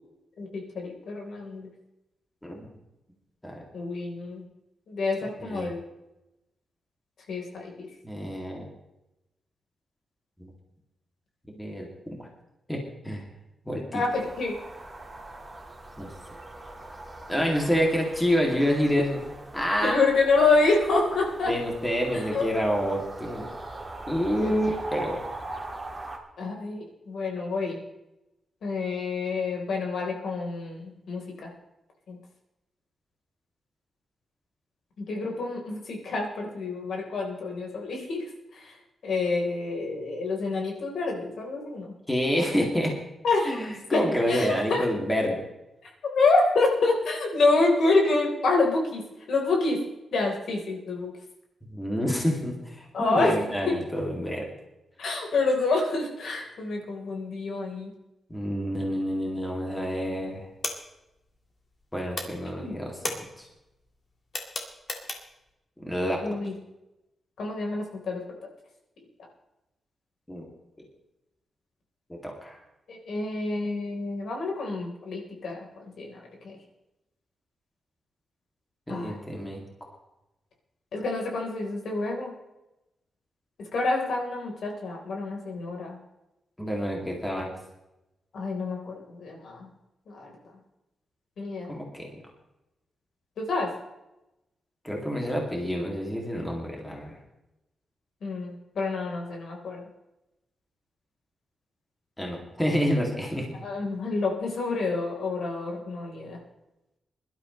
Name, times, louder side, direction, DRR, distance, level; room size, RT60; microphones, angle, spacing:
voice 1, 0.4-1.7 3.7-4.4 4.9-5.8 7.3-7.9 13.9-14.6 19.8-21.5 22.1-22.5 24.4-24.5 26.4-27.8 28.6-31.5 32.1-32.2 35.0-38.2 38.5-38.7 39.0-41.9 43.2-43.6 43.9-44.8 46.1-49.0 49.3-49.8 50.1-51.1 52.9-53.4 53.7-53.8 55.0-57.9 62.5-62.7 66.2-66.5 67.4-68.2 72.9-76.6 78.9-79.2 80.9-82.3 83.6-86.0 88.3-89.7 90.1-90.3 91.4-91.7 93.4-93.7 98.2-99.8 103.6-106.4, left 3 dB, 65° left, 0 dB, 3.8 m, -27 dB
voice 2, 5.4-5.7 8.0-8.6 10.4-10.5 11.5-12.3 12.7-13.2 13.7-14.0 16.0-16.1 17.3-19.2 19.5-19.9 21.5-23.5 24.1-25.2 42.1-42.9 43.4-45.4 51.7-54.5 58.3-60.5 61.9-63.5 65.8-66.2 70.3-70.5 72.1-72.6 78.9-79.6 86.6-87.5 91.7-92.1 94.8-97.2 102.2-103.7, equal, 10° left, -1 dB, 2.4 m, -28 dB
sound 1, 14.1-26.2, right 2 dB, 15° right, 1.9 m, -41 dB
sound 2, 59.3-59.8 60.1-61.8 62.1-65.5, left 2 dB, 35° left, 1.9 m, -36 dB
23.0 x 12.0 x 3.2 m, 0.93 s
wide cardioid pair, 165°, 0 cm